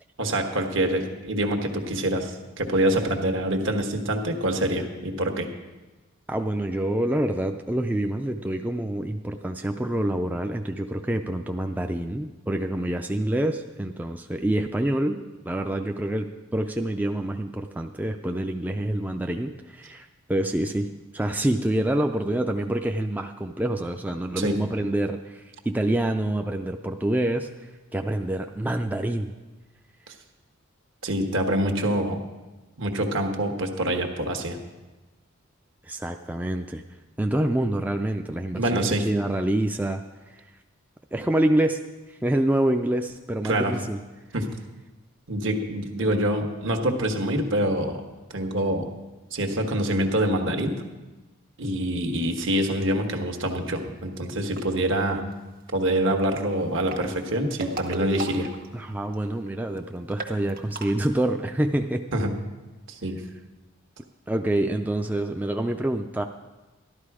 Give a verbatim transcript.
O sea, cualquier idioma que tú quisieras, que pudieras aprender ahorita en este instante, ¿cuál sería y por qué? Ah, bueno, yo la verdad a los idiomas les doy como importancia por lo laboral, entonces yo creo que de pronto mandarín, porque como ya es inglés, entonces, y español, la verdad yo creo que el próximo idioma más importante después del inglés es el mandarín. Entonces sí, sí, o sea, si tuviera la oportunidad también porque es el más complejo, ¿sabes? O sea, no es lo mismo Sí, aprender italiano, aprender portugués, que aprender mandarín. sí, te abre mucho, mucho campo, pues por allá, por Asia. Exactamente. En todo el mundo realmente, las Bueno, inversiones que China sí, realiza. Es como el inglés, es el nuevo inglés, pero más claro. difícil. Di- Digo yo, no es por presumir, pero tengo cierto conocimiento de mandarín y, y sí es un idioma que me gusta mucho. Entonces, si pudiera poder hablarlo a la perfección, sí, también lo elegiría. Ah, bueno, mira, de pronto hasta ya conseguí tutor. Sí, Ok, entonces me toca a mí pregunta.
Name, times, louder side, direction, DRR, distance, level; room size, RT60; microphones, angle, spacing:
voice 1, 0.2-5.5 24.4-24.6 30.1-30.2 31.0-32.2 32.8-34.6 38.6-39.1 43.4-43.8 44.3-44.5 45.3-48.0 48.3-48.9 49.3-50.8 51.6-55.2 55.7-58.5 62.1-62.3 62.9-63.2, right 1 dB, 60° right, 4 dB, 1.4 m, -25 dB
voice 2, 6.3-20.9 21.1-27.5 27.9-29.3 35.9-36.8 37.2-38.8 39.1-40.0 41.1-41.8 42.1-44.0 58.7-62.1 64.3-66.2, right 1 dB, 10° right, 5 dB, 0.4 m, -26 dB
sound 1, 54.4-54.9 56.6-59.2 59.5-59.6 59.8-59.9 60.1-61.1, right 2 dB, 45° right, 1.3 m, -35 dB
12.5 x 12.5 x 4.9 m, 1.2 s
head